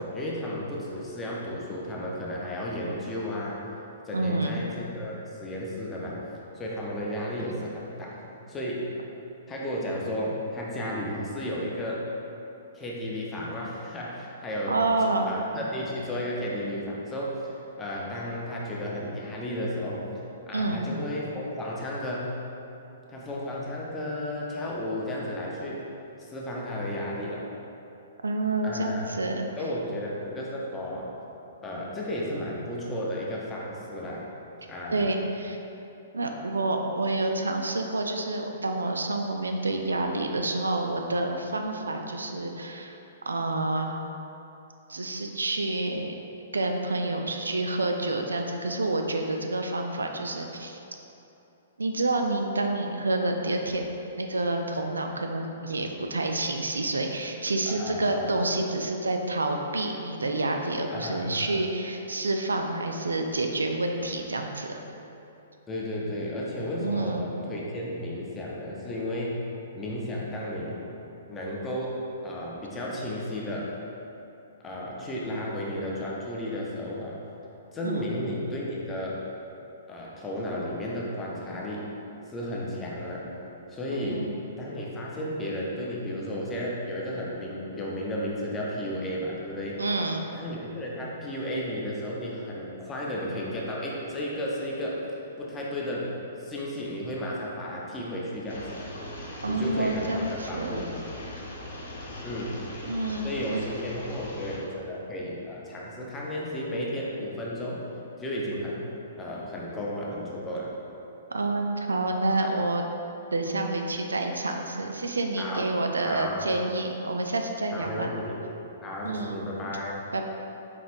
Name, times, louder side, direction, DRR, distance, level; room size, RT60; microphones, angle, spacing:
voice 1, 0.0-3.6 4.0-6.2 6.5-8.9 9.5-12.1 12.7-17.5 17.8-22.4 23.1-25.8 26.2-27.5 28.6-29.2 29.6-31.1 31.6-34.3 34.7-35.1 57.7-58.3 60.9-61.6 65.7-69.5 69.7-70.9 71.3-73.7 74.6-77.2 77.7-79.3 79.9-81.9 82.3-83.3 83.7-89.8 90.3-95.1 95.4-98.9 99.5-100.9 101.2-101.3 102.2-102.6 103.2-107.9 108.2-108.9 109.2-110.8 115.4-115.7 116.0-116.6 117.7-118.4 118.8-120.0, equal, 15° left, -4 dB, 0.7 m, -33 dB
voice 2, 4.1-4.6 14.7-15.3 20.5-20.8 28.2-29.5 34.9-35.6 36.1-43.0 43.3-43.9 44.9-46.1 46.5-50.8 51.8-64.8 66.8-67.3 77.8-78.0 84.0-84.4 89.8-90.3 99.4-100.8 102.9-103.6 111.3-112.9 113.3-118.1 119.0-119.4 120.1-120.2, right 2 dB, 80° right, 3 dB, 0.3 m, -28 dB
sound 1, 98.5-104.6, left 1 dB, 65° left, 1.0 m, -40 dB
4.4 x 4.1 x 2.6 m, 2.9 s
figure-of-eight pair, 115°, 0 cm